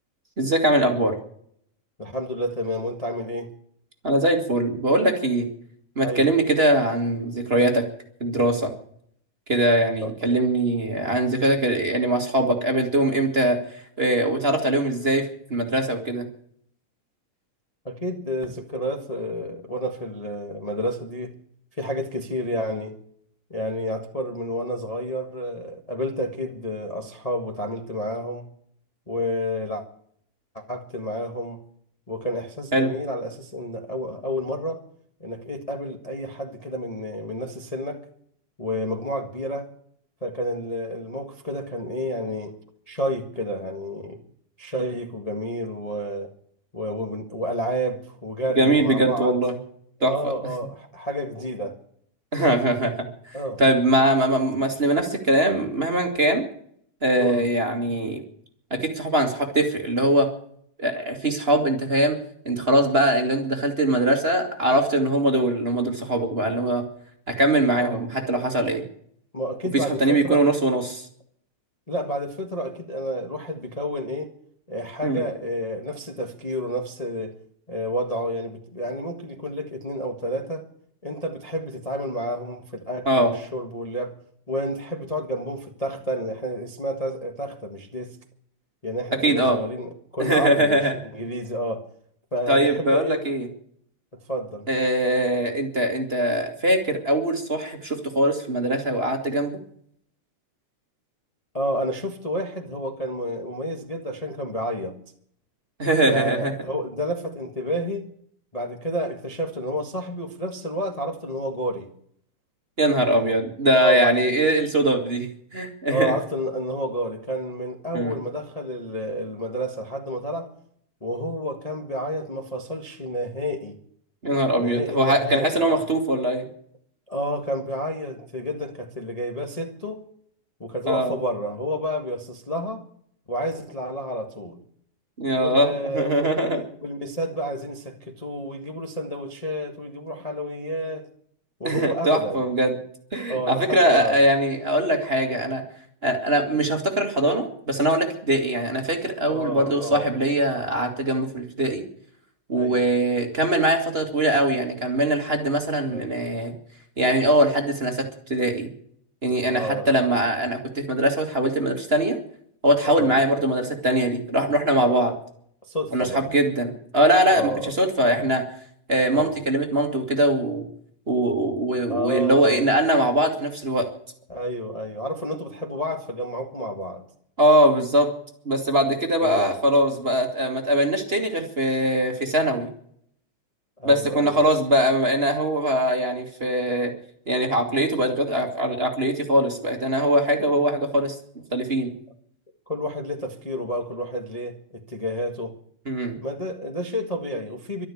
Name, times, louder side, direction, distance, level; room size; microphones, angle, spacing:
voice 1, 0.4-1.1 4.0-5.5 5.9-7.8 8.2-8.7 9.5-13.6 14.0-16.3 32.7-32.9 48.6-49.5 50.0-50.3 52.3-56.4 57.0-58.2 58.7-60.3 60.8-62.2 62.4-66.8 67.3-68.8 70.0-71.1 75.0-75.2 83.0-83.3 89.2-89.6 90.2-90.9 92.5-93.5 94.7-99.6 105.8-106.5 112.8-116.1 117.9-118.1 124.2-126.5 130.9-131.1 135.2-136.6 141.6-142.7 143.1-145.6 146.0-151.8 152.5-156.5 157.0-158.7 159.2-162.2 162.6-165.1 165.9-168.4 168.9-170.7 171.1-173.8 177.4-178.1 178.4-182.7 183.8-186.9 187.3-191.2 191.5-191.9 195.9-196.2, right 1 dB, 25° right, 1.4 m, -22 dB
voice 2, 2.0-3.5 6.0-6.3 10.0-10.1 17.8-21.4 21.8-22.9 23.5-28.5 29.1-29.8 30.5-31.6 32.1-34.8 35.2-38.0 38.6-39.7 40.2-42.5 42.9-44.2 44.6-46.3 46.7-49.3 50.0-51.8 53.3-53.6 57.1-57.5 67.8-68.0 68.6-68.7 69.3-70.4 71.9-74.3 74.7-77.4 77.7-80.7 81.0-84.2 84.5-88.2 88.8-91.8 92.3-93.2 94.3-94.7 101.5-105.0 106.1-108.1 108.5-111.9 113.1-113.3 113.8-114.4 115.9-120.5 121.0-123.8 124.6-125.8 127.1-130.0 130.6-132.8 133.3-134.6 135.3-141.1 141.6-142.4 143.3-144.2 149.3-150.1 152.5-152.8 155.9-156.1 159.5-159.9 162.8-163.2 164.8-165.0 165.6-166.3 167.3-167.7 168.0-168.3 169.1-169.3 171.9-172.6 174.3-177.0 179.2-179.5 183.8-184.5 192.7-195.5 196.2-197.9, equal, 30° left, 0.7 m, -30 dB
13.0 x 12.5 x 8.4 m
omnidirectional pair, 3.6 m